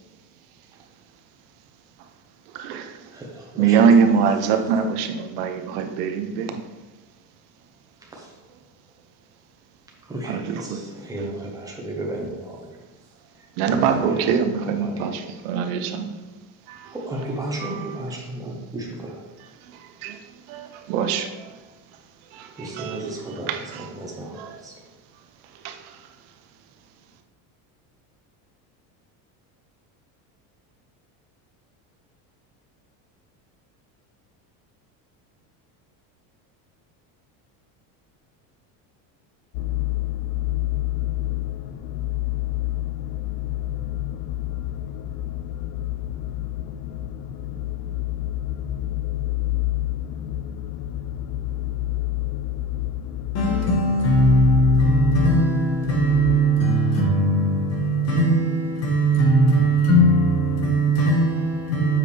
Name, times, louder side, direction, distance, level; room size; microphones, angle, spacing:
voice 1, 2.5-3.1 3.6-6.6 10.2-10.8 13.6-16.2 16.7-17.0 17.6-17.8 19.6-20.2 20.5-21.6 22.3-23.2 23.5-23.8 24.4-24.5 25.5-26.1, right 6 dB, 85° right, 0.9 m, -24 dB
voice 2, 3.1-4.6 8.0-8.4 10.0-12.8 13.3-15.2 16.9-19.2 22.5-24.8, right 1 dB, 10° right, 0.9 m, -34 dB
sound 1, 39.5-56.4, left 14 dB, 65° left, 0.5 m, -28 dB
voice 3, 53.3-62.0, right 1 dB, 35° left, 1.4 m, -19 dB
7.5 x 5.0 x 3.4 m
cardioid pair, 180°, 44 cm